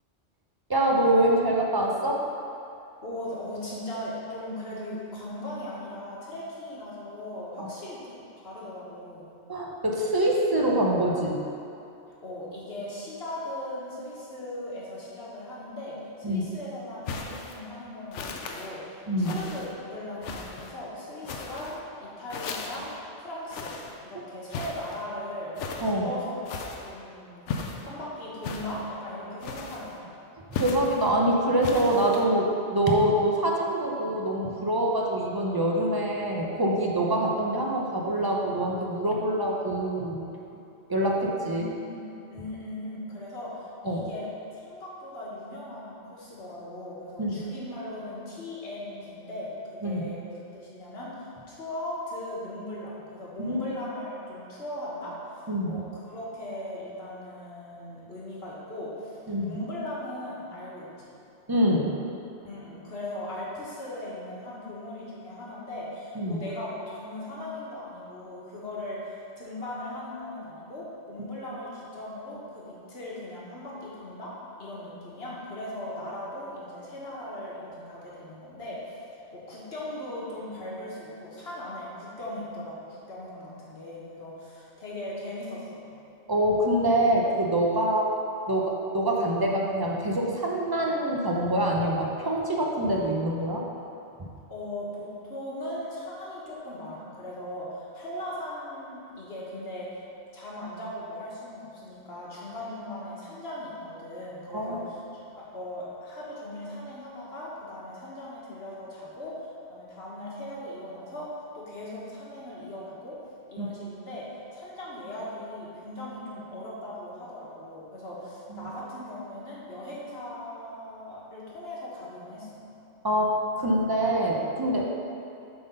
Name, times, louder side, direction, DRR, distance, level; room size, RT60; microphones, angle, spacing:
voice 1, 0.7-2.2 7.6-7.7 9.5-11.4 16.2-16.4 19.1-19.3 24.1-24.2 25.8-26.1 30.5-40.2 40.9-41.7 43.8-44.0 47.2-47.4 49.8-50.0 53.4-53.6 55.5-55.8 59.3-59.5 61.5-61.9 66.2-66.4 86.3-88.1 88.5-93.6 104.5-104.7 113.6-113.7 118.5-118.7 123.0-124.9, right 1 dB, 25° right, -1 dB, 0.6 m, -25 dB
voice 2, 3.0-9.3 12.2-22.9 23.2-23.7 24.0-30.1 41.5-44.3 44.6-61.1 62.4-85.8 94.5-100.0 100.3-113.2 113.5-122.6, left 1 dB, 60° left, -6 dB, 1.7 m, -38 dB
sound 1, 17.1-17.6 18.1-18.7 19.2-19.7 20.2-20.7 21.2-21.8 22.3-23.0 23.5-24.0 24.5-25.0 25.6-25.9 26.5-26.9 27.5-27.9 28.4-28.9 29.4-30.0 30.5-31.1 31.6-32.3, left 4 dB, 85° left, 1.0 m, -36 dB
7.8 x 3.8 x 5.3 m, 2.7 s
omnidirectional pair, 1.2 m